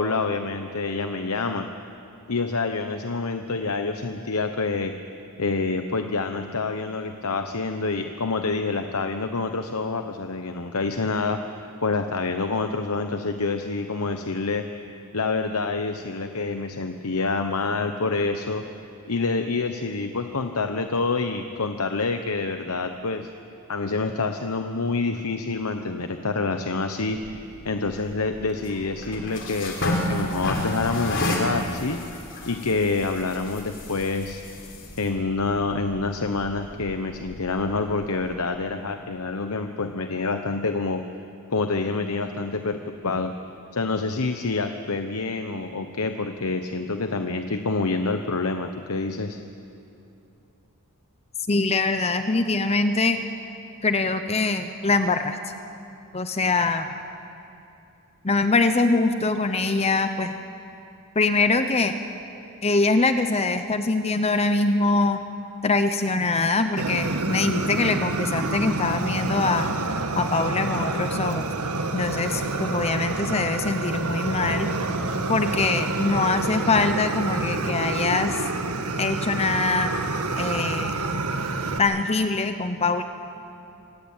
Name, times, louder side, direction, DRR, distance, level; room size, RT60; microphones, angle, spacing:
voice 1, 0.0-1.7 2.3-4.9 5.4-11.4 11.8-14.6 15.1-18.6 19.1-23.3 23.7-27.4 27.6-32.0 32.5-34.4 35.0-41.0 41.5-43.3 43.7-49.4, left 3 dB, 75° left, 7 dB, 1.0 m, -27 dB
sound 1, 27.1-38.3, left 1 dB, 55° left, 3.9 m, -33 dB
voice 2, 51.5-53.2 53.8-55.4 56.1-56.9 58.2-60.3 61.1-61.9 62.6-65.2 65.6-69.8 70.1-71.5 71.9-74.7 75.3-78.4 79.0-80.0 80.4-81.0 81.8-83.0, left 3 dB, 30° left, 8 dB, 0.8 m, -23 dB
Fire, 66.8-81.8, right 2 dB, 85° right, 1.6 m, -28 dB
26.5 x 17.0 x 8.9 m, 2.7 s
head